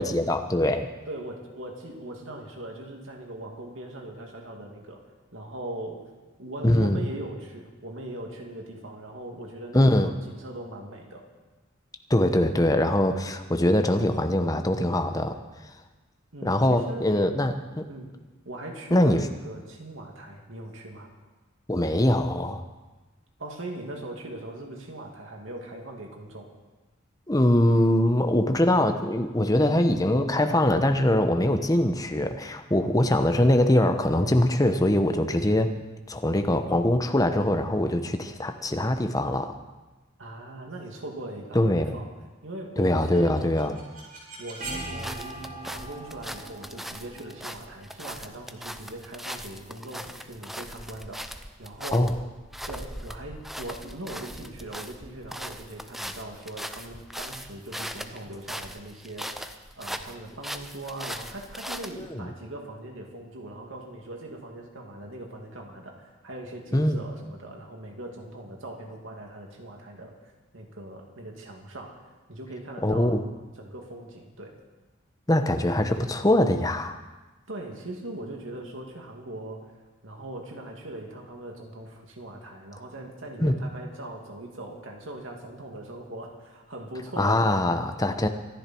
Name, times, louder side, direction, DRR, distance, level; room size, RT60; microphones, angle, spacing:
voice 1, 0.0-0.9 6.6-7.0 9.7-10.1 12.1-15.4 16.4-17.9 18.9-19.2 21.7-22.6 27.3-35.7 36.1-39.6 41.5-41.9 42.8-43.8 51.9-52.1 62.1-62.3 66.7-67.0 72.8-73.2 75.3-77.0 83.4-83.5 87.2-88.3, left 1 dB, 20° left, 7 dB, 0.9 m, -22 dB
voice 2, 1.1-5.0 5.3-6.0 6.4-11.2 16.3-17.1 17.9-18.2 18.4-21.1 23.4-26.5 40.2-42.1 42.4-43.4 44.4-52.2 52.7-70.1 70.5-73.1 73.6-74.6 77.5-79.7 80.0-87.3, right 1 dB, 75° right, 1 dB, 2.6 m, -40 dB
sound 1, 43.2-49.0, right 2 dB, 45° right, 6.7 m, -41 dB
sound 2, 44.8-62.1, equal, ahead, 0.6 m, -40 dB
25.5 x 10.5 x 4.5 m, 1.2 s
head